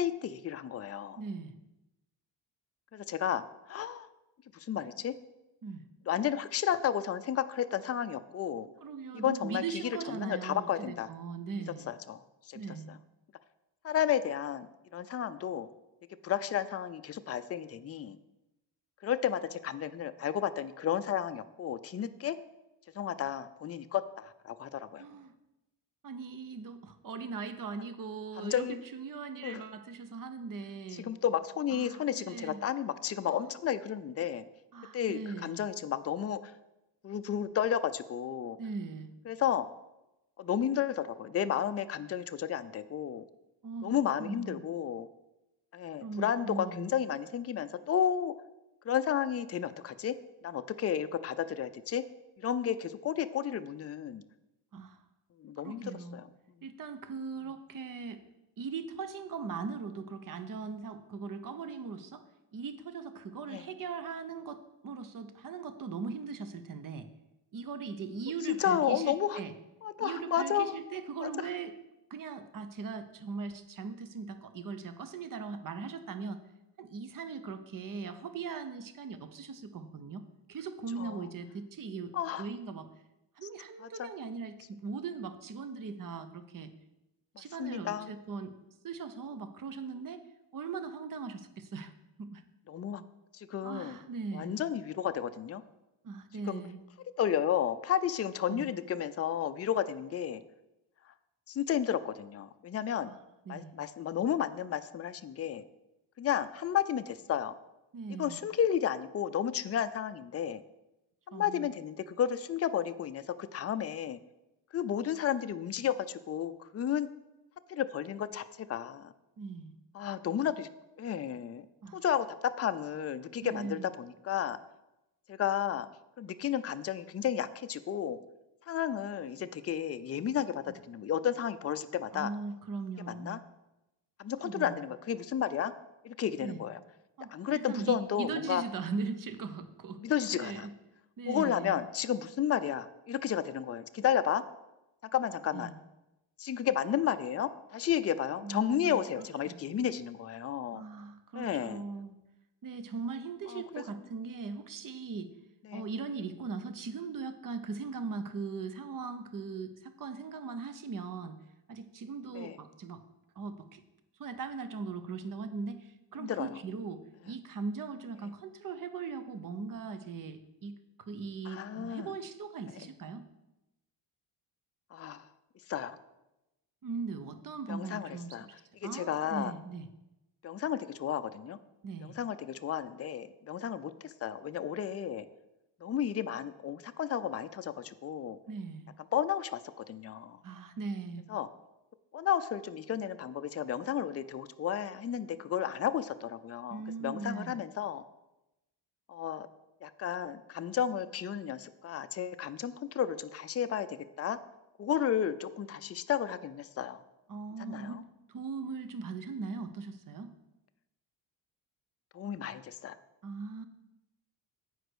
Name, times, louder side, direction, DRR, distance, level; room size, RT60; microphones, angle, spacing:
voice 1, 0.0-1.2 2.9-4.1 4.5-5.1 6.1-8.7 9.1-9.6 10.1-11.1 11.9-12.6 13.8-15.7 16.2-18.2 19.0-22.4 23.0-25.0 28.4-28.8 29.4-29.6 31.0-34.4 34.9-36.5 37.0-38.6 39.3-39.7 40.4-43.2 43.8-45.1 45.7-48.3 48.9-50.2 50.4-52.0 52.4-54.2 55.4-55.8 56.1-56.2 63.5-63.6 68.6-69.4 69.8-70.8 71.2-71.3 81.0-81.2 82.1-82.5 83.8-84.1 87.6-88.1 92.7-93.0 93.3-94.0 94.3-95.6 96.5-96.6 97.2-100.4 101.5-103.1 103.5-105.6 106.2-107.5 108.2-110.6 111.3-114.2 114.7-117.1 117.7-119.1 119.9-120.7 121.0-121.7 121.9-124.6 125.3-125.9 126.2-128.2 128.7-132.3 133.1-133.4 134.2-135.7 136.0-136.8 137.3-138.6 140.0-140.7 141.3-144.4 145.1-145.7 146.4-150.8 151.4-151.8 153.5-153.8 155.7-155.8 162.3-162.6 166.2-166.5 168.2-168.3 171.5-172.1 174.9-175.3 175.7-176.0 177.7-178.5 178.8-179.5 180.4-181.6 182.0-185.3 185.8-188.4 189.1-190.4 191.3-191.5 192.1-198.0 199.1-199.5 199.8-204.4 204.8-207.0 207.7-208.0 212.1-212.9, left 9 dB, 30° left, 11 dB, 0.5 m, -32 dB
voice 2, 1.2-1.5 5.6-5.8 8.8-11.9 12.5-12.9 25.0-25.3 26.0-31.1 31.7-32.6 33.2-33.5 34.7-35.6 38.6-39.1 43.6-44.6 46.0-46.9 54.7-55.0 55.6-56.2 56.6-58.2 58.6-62.2 62.5-67.1 67.5-69.5 70.0-71.7 72.1-76.4 76.8-80.2 80.5-82.9 83.4-86.7 87.4-88.6 88.8-90.3 90.5-91.9 92.2-92.4 93.6-94.5 96.0-96.8 98.5-98.7 103.0-103.2 103.5-103.8 107.9-108.4 111.3-111.7 119.4-119.7 121.8-122.0 123.4-123.9 132.1-133.4 134.4-134.8 136.4-136.6 137.2-140.0 140.3-140.7 141.2-141.8 145.5-145.8 148.4-149.0 149.5-149.6 150.7-152.1 152.6-155.3 155.7-161.4 161.7-163.0 163.4-163.8 164.2-170.7 171.1-173.3 176.8-178.6 178.8-179.9 181.8-182.1 188.5-188.9 190.4-191.2 196.7-197.6 207.3-208.0 208.3-210.3 213.2-213.7, right 5 dB, 40° right, 11 dB, 0.8 m, -39 dB
8.0 x 5.0 x 6.1 m, 0.94 s
cardioid pair, 75°, 49 cm